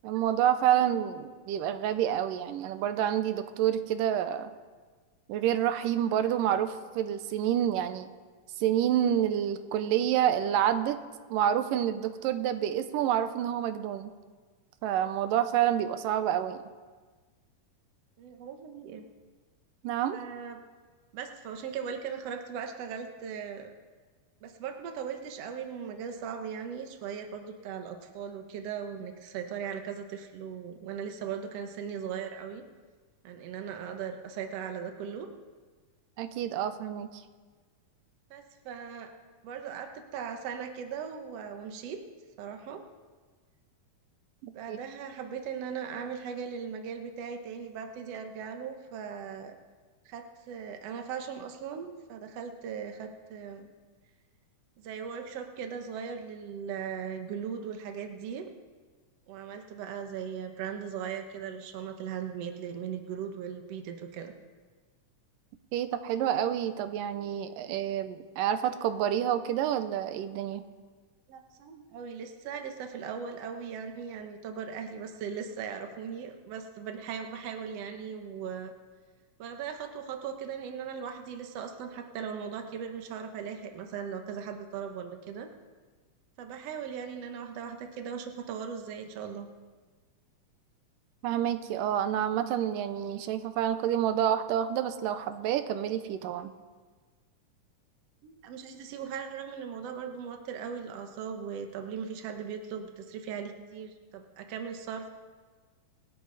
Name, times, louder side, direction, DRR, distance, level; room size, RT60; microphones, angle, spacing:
voice 1, 0.0-4.5 5.3-8.1 8.6-11.0 11.3-14.1 14.8-16.6 19.8-20.2 36.2-37.2 44.4-44.8 65.7-70.6 91.2-96.5, right 10 dB, 90° right, 10 dB, 2.4 m, -28 dB
voice 2, 18.2-19.0 20.1-20.6 21.1-23.7 24.4-32.6 33.2-35.3 38.3-39.1 39.4-42.0 42.4-42.8 44.5-49.5 50.1-53.7 54.8-58.5 59.3-64.3 71.3-78.7 79.4-85.5 86.4-89.5 98.2-105.1, right 7 dB, 60° right, 5 dB, 2.0 m, -38 dB
25.5 x 10.5 x 4.0 m, 1.4 s
omnidirectional pair, 3.8 m